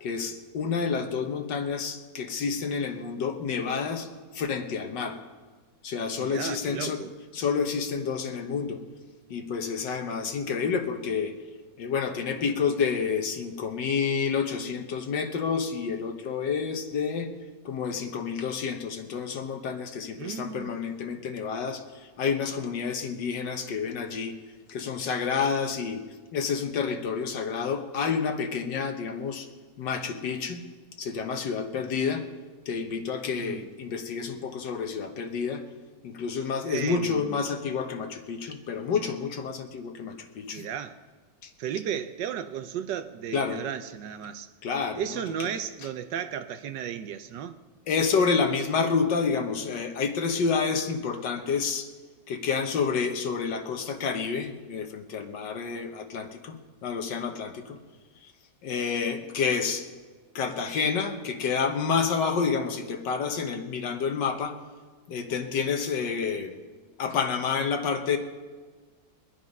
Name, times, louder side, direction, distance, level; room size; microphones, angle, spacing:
voice 1, 0.0-4.1 4.3-5.2 5.8-7.1 7.3-8.8 9.3-11.3 11.8-17.3 17.6-24.3 24.7-26.0 26.3-29.5 29.8-30.6 31.0-32.3 32.7-35.6 36.0-40.6 41.4-41.5 43.3-43.6 44.6-45.2 47.9-51.9 52.3-57.8 58.6-59.9 60.3-64.6 65.1-66.6 67.0-68.2, left 5 dB, 80° left, 1.7 m, -29 dB
voice 2, 6.2-7.1 10.2-10.4 20.2-20.8 33.3-33.7 36.4-37.4 40.5-41.0 41.6-44.5 45.0-47.6, right 8 dB, 80° right, 1.4 m, -35 dB
22.0 x 9.0 x 5.3 m
omnidirectional pair, 1.9 m